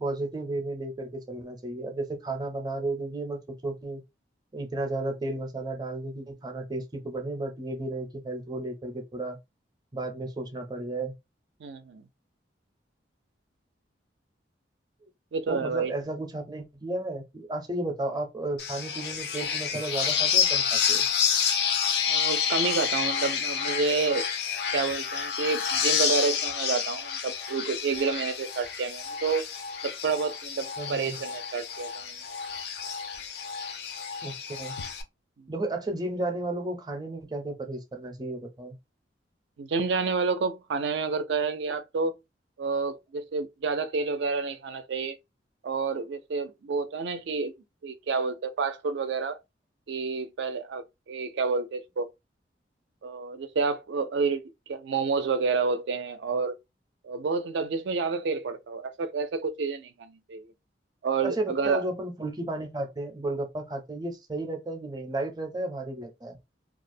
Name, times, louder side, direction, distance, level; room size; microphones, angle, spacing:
voice 1, 0.0-4.0 4.5-9.4 9.9-11.1 15.0-15.1 15.5-21.0 30.8-31.2 34.2-34.8 35.5-38.8 61.2-66.4, right 2 dB, 20° right, 0.5 m, -33 dB
voice 2, 11.6-12.0 15.3-15.9 22.1-24.2 24.7-29.5 29.8-32.2 35.4-35.5 39.6-42.1 42.6-45.2 45.6-47.5 47.8-49.4 49.9-52.1 53.0-56.5 57.0-60.5 61.0-61.8, right 4 dB, 75° right, 0.4 m, -29 dB
sound 1, 18.6-35.0, left 7 dB, 60° left, 0.4 m, -29 dB
2.3 x 2.0 x 2.6 m
head